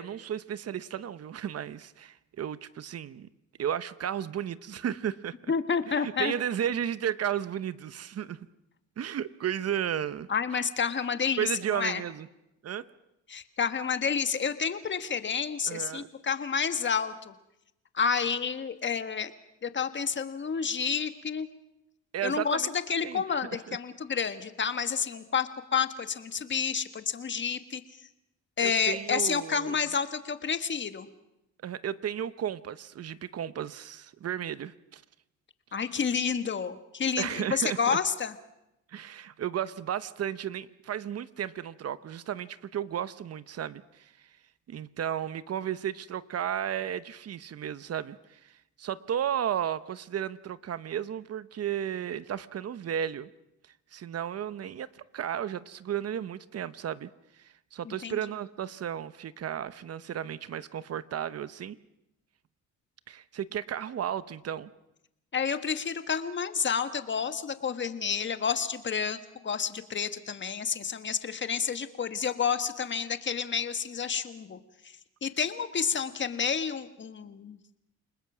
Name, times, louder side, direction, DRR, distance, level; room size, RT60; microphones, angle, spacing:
voice 1, 0.0-3.3 3.6-5.3 5.9-8.5 9.0-10.3 11.4-12.3 12.6-12.9 15.7-16.1 22.1-22.7 23.0-23.4 23.7-23.8 28.6-29.8 31.6-35.0 37.2-38.0 38.9-44.1 44.7-53.3 53.9-54.9 55.1-57.1 57.4-61.8 63.1-64.7, right 9 dB, 55° right, 15 dB, 0.9 m, -34 dB
voice 2, 5.5-6.3 10.3-12.0 13.3-17.3 17.9-19.3 19.6-21.5 22.2-27.8 28.6-31.1 35.7-38.3 57.8-58.1 65.3-74.6 75.2-77.6, left 6 dB, 40° left, 10 dB, 1.5 m, -30 dB
29.0 x 20.0 x 6.2 m, 0.88 s
cardioid pair, 90°, 30 cm